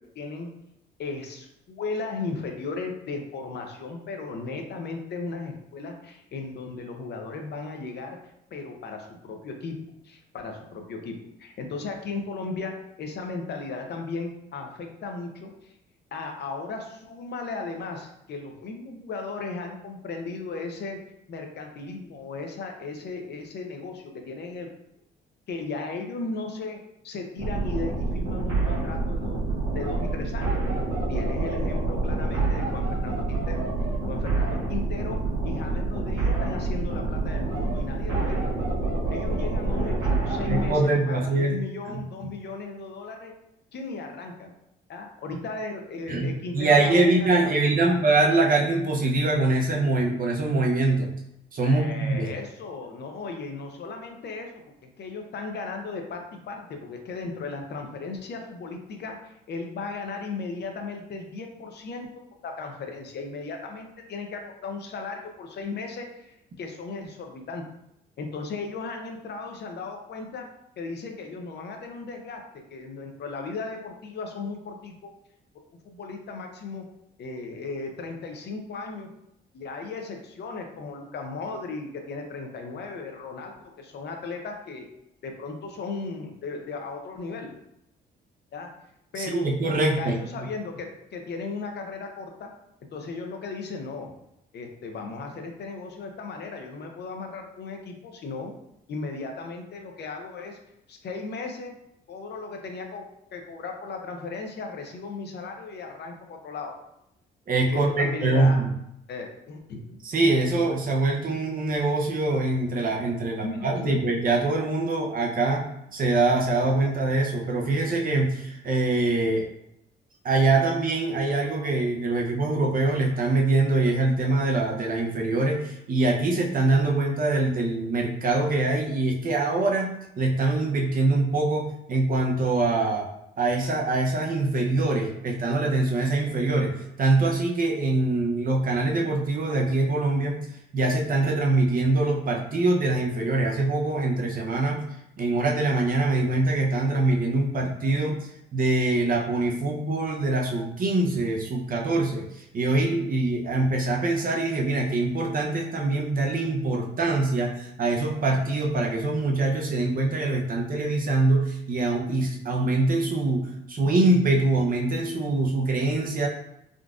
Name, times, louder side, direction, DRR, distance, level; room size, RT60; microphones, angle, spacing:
voice 1, 0.2-0.5 1.0-8.2 8.5-9.8 10.0-15.7 16.1-21.0 21.3-24.7 25.5-26.8 27.0-29.4 29.7-30.6 31.1-33.7 34.1-38.4 39.1-43.3 43.7-44.5 44.9-47.5 47.8-48.0 51.6-54.5 55.0-62.1 62.4-67.6 68.2-70.5 70.8-72.4 72.7-74.9 75.8-76.9 77.2-79.1 79.5-84.9 85.2-87.5 88.5-88.7 89.1-89.5 89.8-92.5 92.9-94.1 94.5-98.5 98.9-100.6 100.9-101.8 102.1-103.0 103.3-106.7 107.7-108.6 109.1-110.0 113.4-114.3, left 4 dB, 60° left, 3 dB, 0.6 m, -36 dB
sound 1, 27.4-40.8, right 3 dB, 75° right, 1.1 m, -27 dB
voice 2, 40.5-41.6 41.9-42.0 46.1-51.1 51.5-52.3 89.2-90.2 107.5-108.7 110.0-119.5 120.2-133.1 133.4-140.4 140.7-144.8 145.2-166.3, right 2 dB, 45° right, 0 dB, 0.7 m, -24 dB
3.7 x 2.4 x 2.3 m, 0.80 s
cardioid pair, 90°, 20 cm